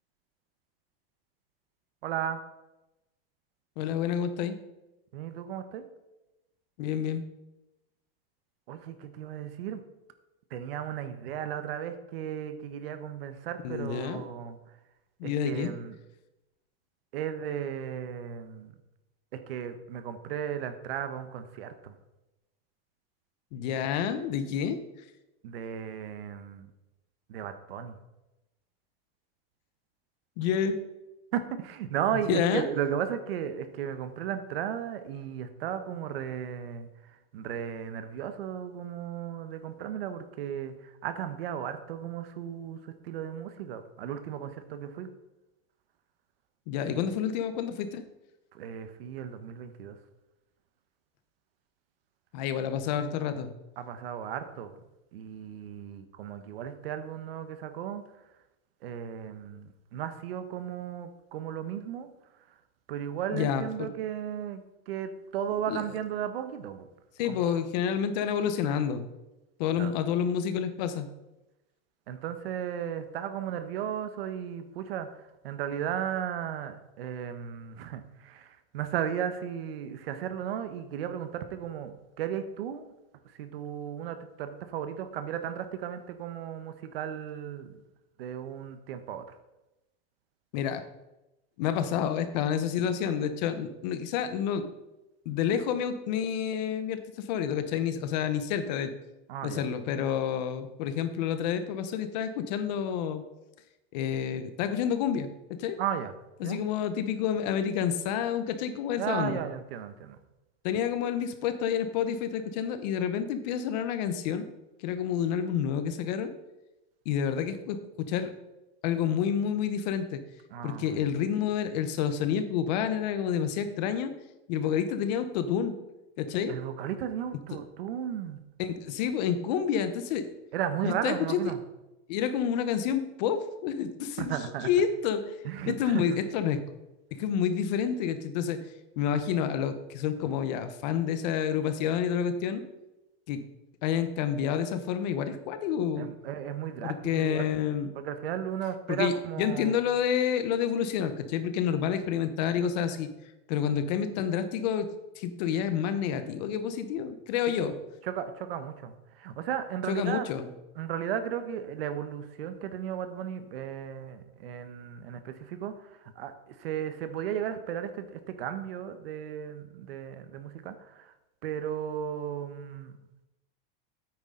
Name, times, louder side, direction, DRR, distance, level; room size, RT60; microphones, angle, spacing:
voice 1, 2.0-2.4 5.1-5.8 8.7-9.8 10.5-14.6 15.2-15.9 17.1-18.7 19.3-21.9 25.4-26.7 27.3-28.0 31.3-45.1 46.9-47.0 48.5-50.0 53.8-54.7 55.1-58.0 58.8-62.1 62.9-66.9 67.3-67.6 69.8-69.9 72.1-82.9 83.2-87.8 88.2-89.2 99.3-99.6 105.8-106.1 106.4-106.6 109.0-110.2 120.5-121.0 126.5-128.4 130.5-131.6 134.2-134.7 135.4-136.2 146.0-147.4 148.0-149.8 158.0-160.3 160.8-171.1 171.4-172.9, right 9 dB, 75° right, 10 dB, 1.0 m, -35 dB
voice 2, 3.8-4.6 6.8-7.2 13.6-14.2 15.2-15.7 23.5-24.8 30.4-30.8 32.3-32.6 46.7-48.0 52.3-53.5 63.3-63.9 65.7-65.8 67.2-69.1 69.6-71.1 90.5-90.8 91.6-94.7 95.2-98.9 99.4-103.2 103.9-105.8 106.4-109.4 110.6-114.5 114.8-116.3 117.0-118.3 118.8-120.2 120.6-124.1 124.5-125.8 126.2-126.6 128.6-130.3 130.8-131.4 132.1-134.4 134.6-135.3 135.7-136.6 137.1-138.6 139.0-142.6 143.3-143.4 143.8-146.1 146.8-147.9 148.9-153.1 153.5-154.9 155.2-157.8 159.9-160.5, left 8 dB, 45° left, 10 dB, 0.9 m, -29 dB
9.6 x 8.8 x 3.8 m, 0.97 s
supercardioid pair, 175°, 30 cm